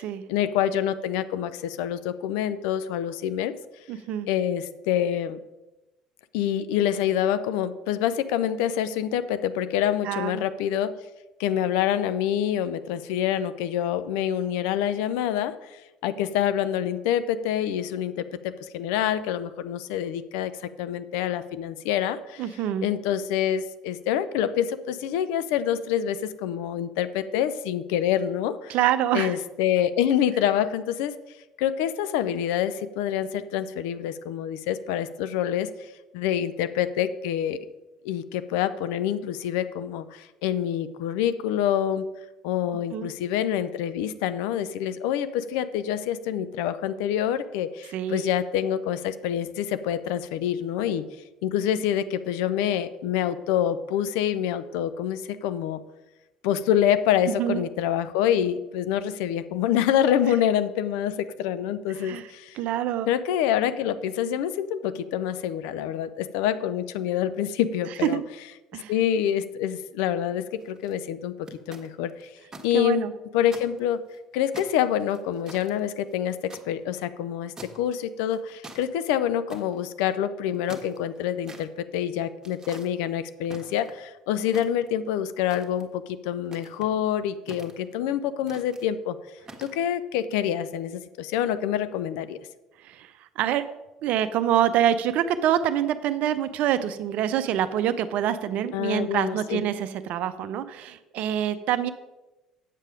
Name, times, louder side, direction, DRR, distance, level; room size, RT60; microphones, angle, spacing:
voice 1, 0.3-3.5 4.3-5.4 6.3-11.0 11.4-22.4 22.8-28.7 29.1-31.2 31.6-37.6 38.0-42.1 42.4-51.0 51.4-55.8 56.4-62.6 63.1-68.2 68.9-72.3 72.6-74.0 74.3-89.2 89.6-92.4 98.7-99.6, left 10 dB, 65° left, 13 dB, 0.5 m, -26 dB
voice 2, 3.9-4.3 10.0-10.5 22.4-22.9 28.7-29.4 42.9-43.1 47.9-48.3 57.3-57.6 60.3-60.4 62.0-63.1 68.0-68.2 68.7-68.9 72.7-73.1 92.8-93.6 94.0-101.9, right 10 dB, 55° right, 12 dB, 0.6 m, -26 dB
sound 1, 70.5-70.9 71.5-72.7 73.0-73.1 73.5-74.2 74.5-76.6 77.6-78.0 78.3-78.9 79.5-79.8 80.4-81.6 82.4-82.9 83.4-84.1 84.4-85.0 85.5-85.9 86.5-86.9 87.5-88.0 88.5-88.8 89.4-89.8, right 2 dB, 20° right, 1.5 m, -45 dB
8.3 x 7.3 x 5.1 m, 1.0 s
figure-of-eight pair, 60°, 3 cm